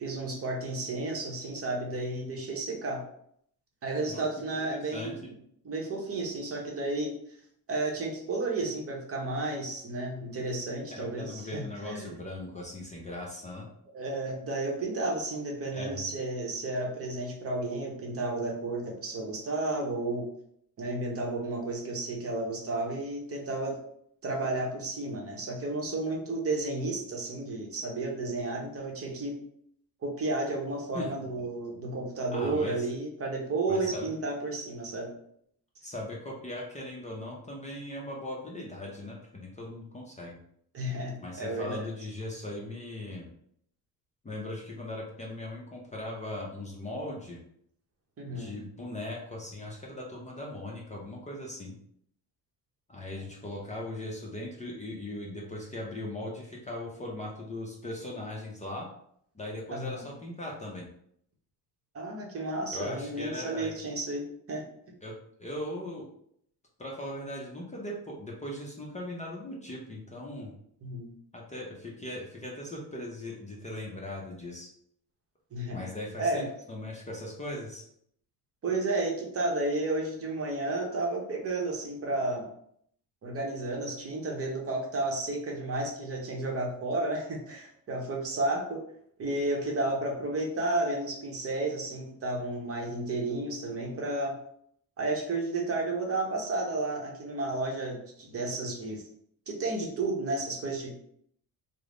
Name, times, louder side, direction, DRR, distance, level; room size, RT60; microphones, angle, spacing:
voice 1, 0.0-3.0 3.8-5.2 5.6-7.1 7.7-12.1 13.9-20.3 20.8-23.8 24.2-29.3 30.0-35.1 40.7-41.8 48.2-48.5 59.7-60.1 61.9-64.6 70.8-71.1 75.5-75.8 76.2-76.5 78.6-82.5 83.2-88.8 89.2-94.4 95.0-99.0 99.5-100.9, right 2 dB, 35° right, 0 dB, 0.8 m, -32 dB
voice 2, 4.6-5.1 10.9-13.7 15.7-16.0 30.9-31.3 32.3-32.9 33.7-34.1 35.8-40.4 41.2-43.3 44.2-47.4 48.3-51.8 52.9-58.9 59.3-60.9 62.7-63.7 65.0-65.1 65.4-66.1 66.8-70.5 71.3-74.7 75.7-77.8, left 1 dB, 20° left, -2 dB, 0.6 m, -39 dB
3.2 x 2.0 x 3.7 m, 0.69 s
cardioid pair, 115°, 39 cm